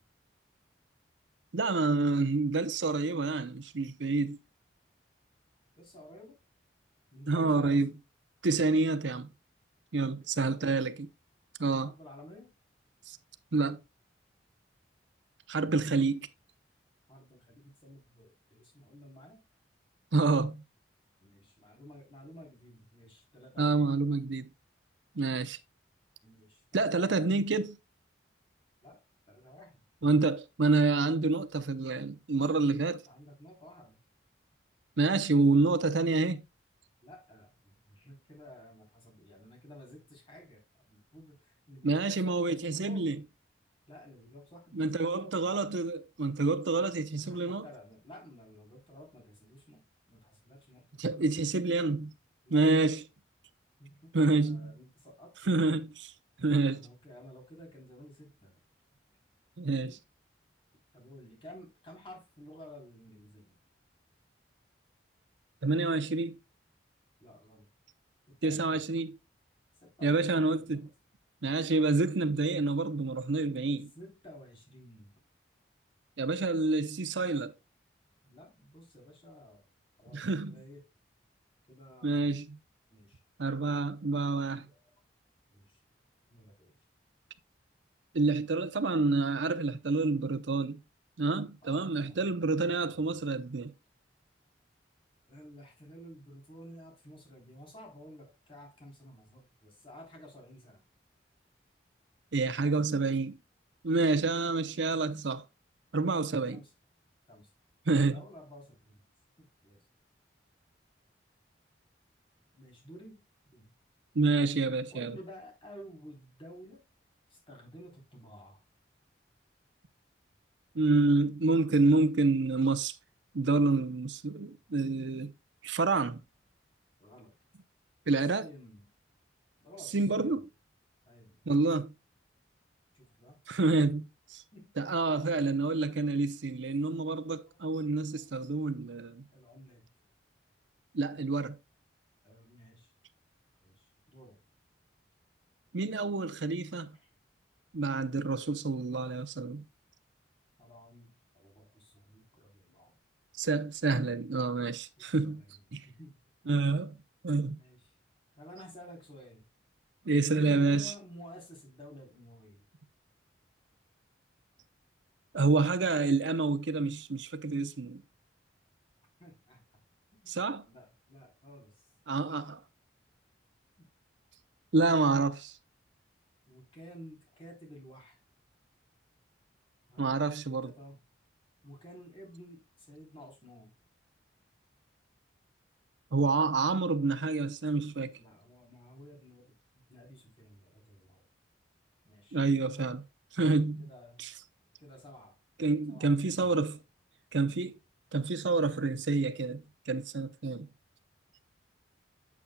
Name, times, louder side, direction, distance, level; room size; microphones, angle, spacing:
voice 1, 1.5-4.4 7.3-7.9 8.4-9.3 9.9-11.1 11.6-11.9 13.1-13.2 13.5-13.8 15.5-16.3 20.1-20.6 23.6-24.5 25.1-25.6 26.7-27.8 30.0-33.0 35.0-36.4 41.8-43.2 44.7-47.6 51.0-52.1 52.5-53.0 54.1-54.7 55.5-56.1 56.4-56.8 59.6-59.9 65.6-66.4 68.4-69.2 70.0-70.9 71.4-73.9 76.2-77.5 80.1-80.6 82.0-82.6 83.4-84.7 88.1-90.8 91.2-93.7 102.3-103.4 103.8-105.4 105.9-106.6 107.9-108.2 114.1-115.2 120.7-122.9 123.3-125.3 125.6-126.2 128.1-128.5 129.9-130.4 131.5-131.9 133.5-134.4 134.8-139.2 140.9-141.6 145.7-146.9 147.7-149.6 153.4-155.4 155.7-155.8 156.5-157.0 157.2-157.6 160.1-160.9 165.3-168.0 170.3-170.6 172.1-172.6 174.7-175.6 180.0-180.7 186.1-188.1 192.3-193.0 193.4-193.9 194.2-194.3 195.6-196.8 197.3-197.8 198.1-200.7, right 3 dB, 90° right, 0.7 m, -28 dB
voice 2, 5.8-6.4 7.1-7.8 10.4-10.8 11.8-12.5 15.6-16.0 17.1-19.4 21.2-24.1 26.2-27.3 28.8-29.0 29.3-29.8 33.0-34.0 37.0-43.2 43.9-45.5 47.1-49.8 50.1-51.0 52.4-52.7 53.8-55.8 56.6-58.5 59.7-60.0 60.9-63.6 67.2-67.7 68.3-68.9 69.7-70.9 73.9-75.1 78.2-79.7 80.0-80.9 81.7-82.3 82.9-83.2 84.6-85.0 85.5-85.8 86.3-86.8 91.6-93.3 95.3-100.8 106.0-106.7 107.3-107.5 107.9-109.0 109.4-109.9 112.5-113.7 114.9-116.8 117.3-118.6 127.0-127.3 128.2-128.9 129.6-130.5 131.1-131.4 132.9-133.4 134.5-134.7 135.1-135.4 137.5-137.6 138.1-138.4 139.3-139.9 142.2-142.9 143.6-144.4 146.9-147.1 150.6-153.0 155.0-155.4 155.8-156.2 157.5-157.9 158.4-159.4 160.3-162.6 169.2-169.6 170.2-170.4 170.7-171.9 173.8-173.9 176.5-178.2 179.9-181.0 181.6-183.7 188.1-189.5 189.9-191.3 192.0-192.4 192.7-193.0 193.8-194.3 194.8-195.4 195.9-196.5, equal, 30° left, 3.7 m, -52 dB
8.5 x 8.4 x 2.3 m
head